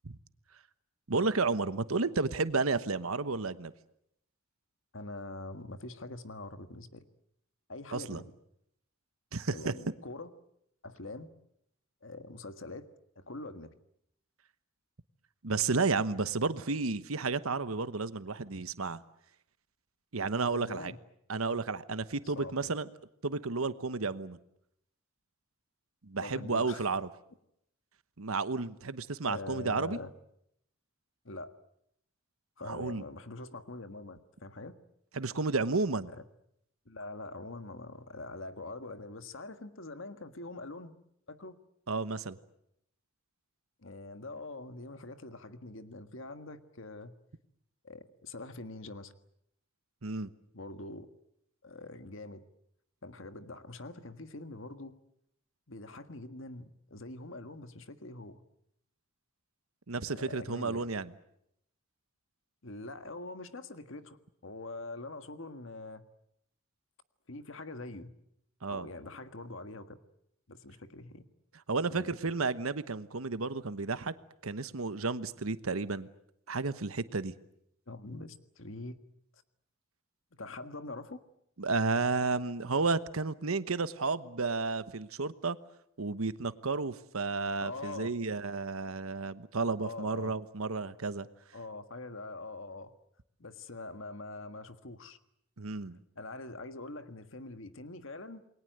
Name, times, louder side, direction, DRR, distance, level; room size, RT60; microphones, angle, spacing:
voice 1, 1.1-3.7 7.9-8.2 9.3-9.7 15.4-19.0 20.1-20.9 21.3-22.9 23.2-24.4 26.0-27.1 28.2-30.0 32.6-33.0 35.2-36.1 41.9-42.4 50.0-50.3 59.9-61.1 68.6-68.9 71.7-74.1 74.4-76.1 76.5-77.3 81.6-85.6 86.0-91.3 95.6-96.0, right 3 dB, 90° right, 13 dB, 1.1 m, -32 dB
voice 2, 4.9-7.0 7.7-8.3 9.5-10.3 10.8-11.3 12.0-12.9 13.1-13.7 20.5-21.0 22.2-22.7 26.2-26.9 29.2-30.1 31.2-31.5 32.6-34.7 36.1-36.2 36.8-40.9 41.3-41.5 43.8-47.2 47.8-49.1 50.5-51.1 51.6-52.4 53.0-55.0 55.7-58.4 60.0-60.8 62.6-66.0 67.3-68.1 68.7-70.0 70.5-71.2 71.9-72.4 77.9-79.0 79.3-79.4 80.3-81.2 87.6-88.2 89.8-90.3 91.5-92.9 93.4-95.2 96.1-98.4, left 2 dB, 65° left, 9 dB, 1.6 m, -44 dB
28.5 x 21.5 x 7.9 m, 0.75 s
head